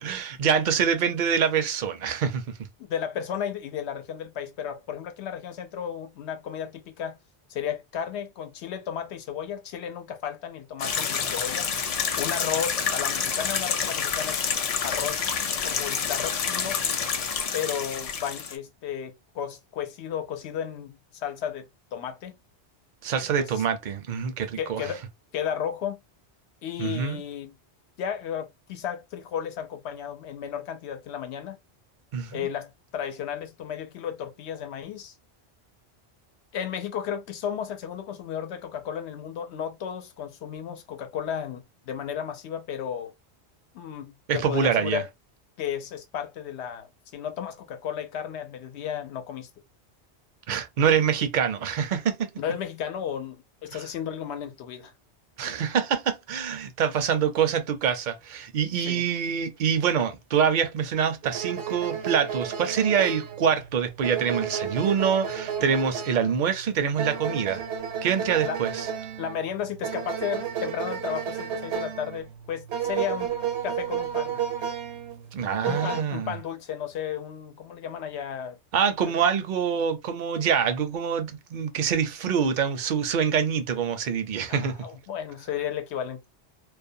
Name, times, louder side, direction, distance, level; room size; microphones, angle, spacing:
voice 1, 0.0-2.4 23.0-24.9 26.8-27.2 32.1-32.5 44.3-45.0 50.5-52.3 53.7-53.8 55.4-67.6 68.0-68.9 75.3-76.3 78.7-84.8, right 7 dB, 60° right, 0.5 m, -25 dB
voice 2, 2.8-7.2 7.5-11.7 12.2-14.4 14.8-15.2 15.6-16.8 17.5-22.4 23.4-23.6 24.6-25.0 25.3-26.0 26.6-27.5 28.0-31.6 32.3-35.1 36.5-43.1 43.7-45.1 45.6-49.5 52.4-54.9 58.8-59.0 68.4-68.6 69.2-73.3 73.6-74.4 75.6-78.6 84.5-86.2, left 8 dB, 80° left, 0.9 m, -33 dB
sound 1, 10.8-18.6, left 6 dB, 60° left, 0.4 m, -28 dB
Embellishments on Tar - Left most string pair, 61.2-76.0, right 7 dB, 80° right, 0.9 m, -32 dB
2.4 x 2.1 x 2.6 m
omnidirectional pair, 1.1 m